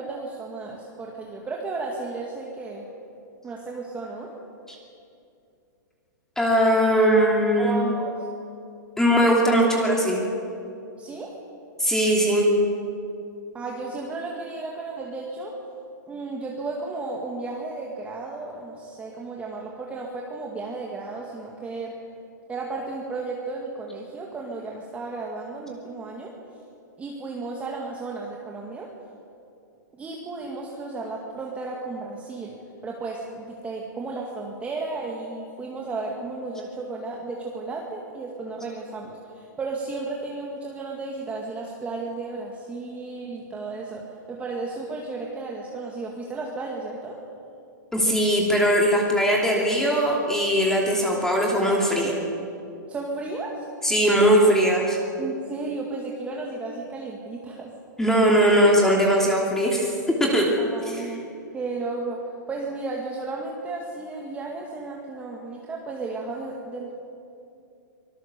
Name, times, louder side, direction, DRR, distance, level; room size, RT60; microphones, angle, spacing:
voice 1, 0.0-2.9 3.4-4.3 7.6-8.2 11.0-11.4 13.5-15.5 16.1-22.0 22.5-26.3 27.0-28.9 30.0-32.6 32.8-47.2 52.9-53.7 55.2-57.7 60.6-61.2 61.5-66.9, right 3 dB, 10° right, -1 dB, 2.2 m, -34 dB
voice 2, 6.4-7.8 9.0-10.3 11.8-12.5 47.9-52.1 53.8-55.0 58.0-59.9 60.2-60.5 60.9-61.1, equal, 5° left, -2 dB, 3.0 m, -20 dB
24.5 x 19.5 x 7.1 m, 2.6 s
hypercardioid pair, 145°, 10 cm